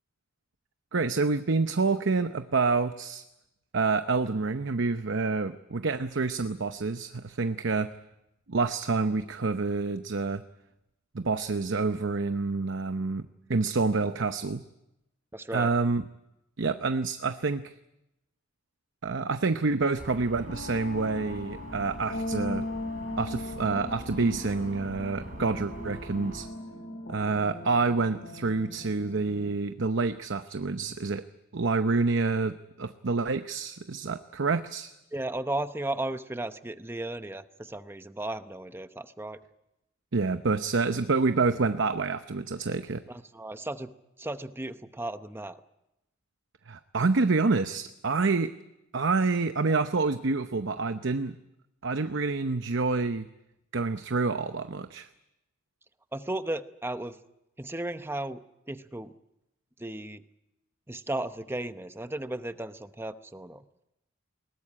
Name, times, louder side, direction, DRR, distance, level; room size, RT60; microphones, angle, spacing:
voice 1, 0.9-3.2 3.7-7.9 8.5-10.4 11.1-14.6 15.5-16.0 16.6-17.7 19.0-22.7 23.2-26.5 27.1-31.2 31.5-35.0 40.1-43.0 46.7-48.5 48.9-51.3 51.8-53.3 53.7-55.1, right 3 dB, 60° right, 10 dB, 0.8 m, -28 dB
voice 2, 15.3-15.7 35.1-39.4 43.1-43.9 44.2-45.6 56.1-57.2 57.6-58.4 58.7-59.1 59.8-60.2 60.9-63.6, right 1 dB, 10° right, 10 dB, 0.9 m, -35 dB
sound 1, 20.0-26.5, right 1 dB, 40° right, 3.6 m, -44 dB
sound 2, 20.5-29.5, left 2 dB, 55° left, 5.9 m, -39 dB
21.0 x 18.5 x 9.8 m, 0.91 s
head